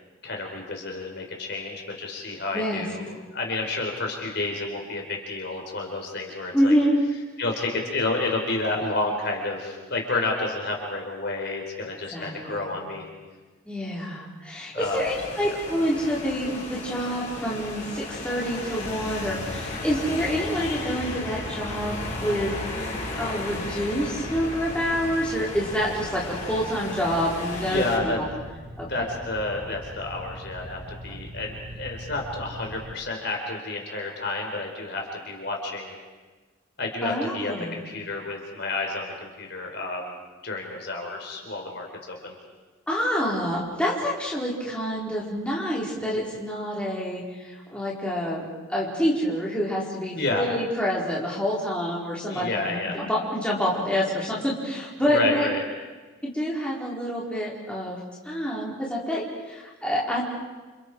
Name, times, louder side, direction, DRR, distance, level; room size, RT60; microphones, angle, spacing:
voice 1, 0.2-6.7 7.4-13.1 14.7-15.1 15.4-15.6 27.7-28.2 28.9-35.9 36.8-40.2 40.4-42.3 50.1-50.4 52.3-53.0 55.0-55.6, left 2 dB, 50° left, 1 dB, 4.3 m, -30 dB
voice 2, 2.5-2.8 6.5-7.0 12.1-12.7 13.7-22.5 23.2-28.3 28.8-28.9 37.0-37.8 42.9-55.5 56.2-58.0 58.2-60.2, equal, 5° left, -6 dB, 4.7 m, -27 dB
sound 1, 14.8-28.0, left 2 dB, 35° left, 5.4 m, -35 dB
Inside diesel train start and cruise, 18.8-32.9, equal, 40° right, 1.6 m, -41 dB
29.0 x 29.0 x 4.9 m, 1.3 s
head